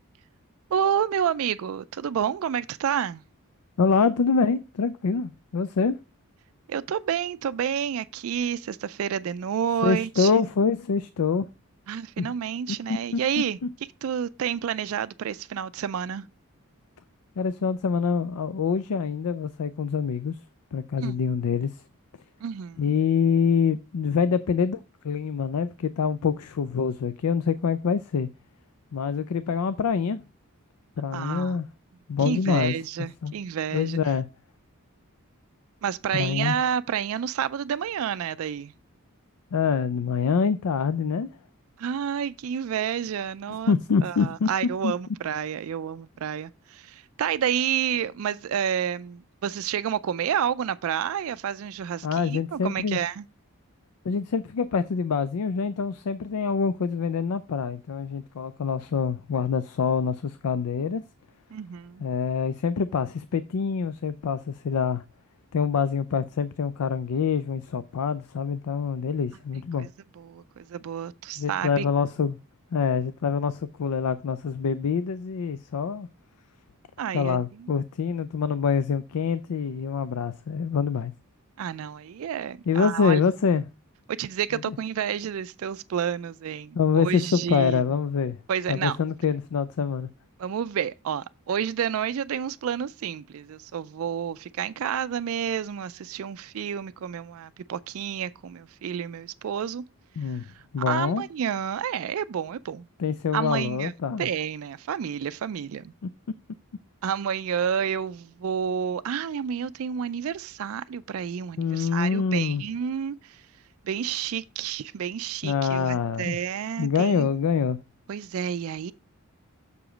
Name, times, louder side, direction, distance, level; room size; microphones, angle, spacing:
voice 1, 0.7-3.2 6.7-10.5 11.9-13.6 14.0-16.3 21.0-21.1 22.4-22.9 31.1-31.6 32.2-34.0 35.8-38.7 41.8-53.2 61.5-62.0 69.8-69.9 70.2-71.8 77.0-77.7 81.6-83.2 84.1-87.8 88.5-89.0 90.4-99.8 100.2-100.5 100.9-102.9 103.3-103.9 104.2-105.9 107.0-113.4 113.8-117.3 118.1-118.9, right 8 dB, 70° right, 0.3 m, -30 dB
voice 2, 3.8-5.9 9.8-11.5 12.2-12.3 12.9-13.2 17.4-20.4 20.7-21.8 22.8-28.3 28.9-30.2 31.0-31.7 32.1-32.7 33.2-33.3 33.7-34.3 36.1-36.6 39.5-41.3 43.7-44.5 44.8-44.9 52.0-53.0 54.0-61.0 62.0-65.0 65.5-69.9 71.4-72.4 72.7-76.1 77.1-81.1 82.7-83.6 84.7-84.8 86.8-88.4 88.7-90.1 100.2-100.4 100.7-101.2 103.0-104.3 106.0-106.1 111.6-112.6 115.4-116.4 116.8-117.8, left 6 dB, 85° left, 0.4 m, -25 dB
6.8 x 4.9 x 5.0 m
head